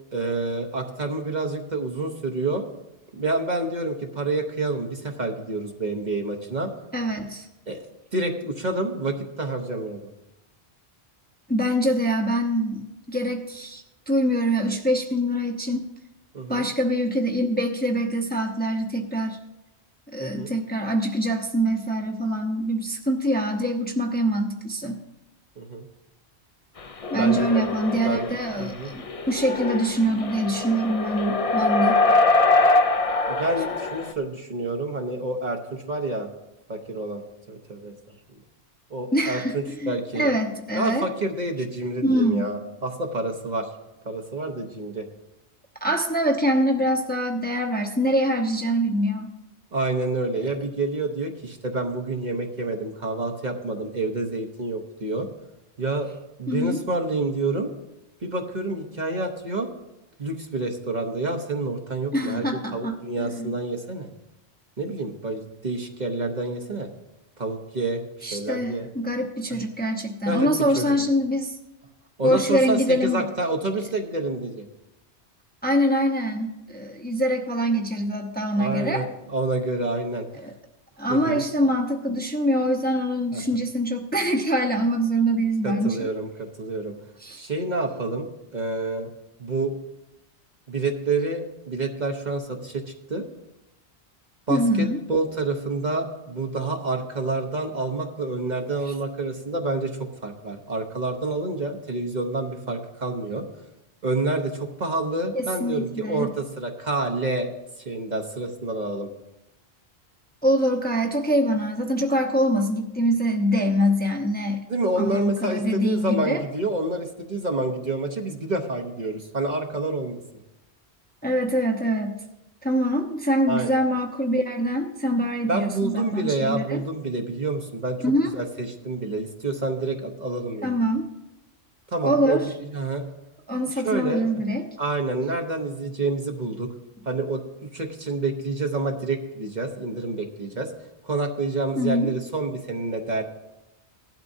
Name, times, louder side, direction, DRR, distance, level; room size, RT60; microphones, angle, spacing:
voice 1, 0.1-2.6 3.2-6.7 7.7-7.9 8.1-10.1 16.3-16.7 20.2-20.5 25.6-25.9 27.2-27.6 28.0-28.9 33.4-36.3 36.7-37.2 37.5-37.9 38.9-40.3 40.7-43.7 44.0-45.1 49.7-55.3 55.8-56.1 56.4-57.7 58.2-59.7 60.2-64.1 64.8-66.9 67.4-68.9 69.5-69.6 70.3-70.5 70.8-70.9 72.2-74.7 78.6-80.3 81.1-81.4 83.3-83.4 85.6-87.0 87.4-88.3 88.5-89.1 89.4-89.7 90.7-92.8 93.1-93.2 94.5-103.5 104.0-107.5 107.8-109.1 114.7-120.2 123.5-123.7 125.5-128.0 128.3-130.8 131.9-133.1 133.8-134.3 134.8-136.7 137.1-137.4 137.7-140.7 141.0-143.2, right 2 dB, 45° right, 3 dB, 1.0 m, -28 dB
voice 2, 6.9-7.5 11.5-15.9 16.5-19.4 20.1-25.0 27.1-32.0 39.1-41.1 42.0-42.5 45.8-49.3 56.5-56.8 62.1-63.5 68.2-71.5 72.2-73.3 75.6-79.0 80.4-80.5 81.0-86.1 87.2-87.4 94.5-95.0 98.9-99.0 105.3-106.3 110.4-114.6 115.0-116.4 121.2-122.2 122.6-126.8 128.0-128.3 130.6-131.1 132.0-132.5 133.5-134.6 141.8-142.1, equal, 10° left, 0 dB, 0.8 m, -24 dB
sound 1, 27.0-28.5 29.0-34.1, left 3 dB, 40° left, 0.6 m, -23 dB
17.0 x 12.0 x 2.7 m, 0.95 s
omnidirectional pair, 1.1 m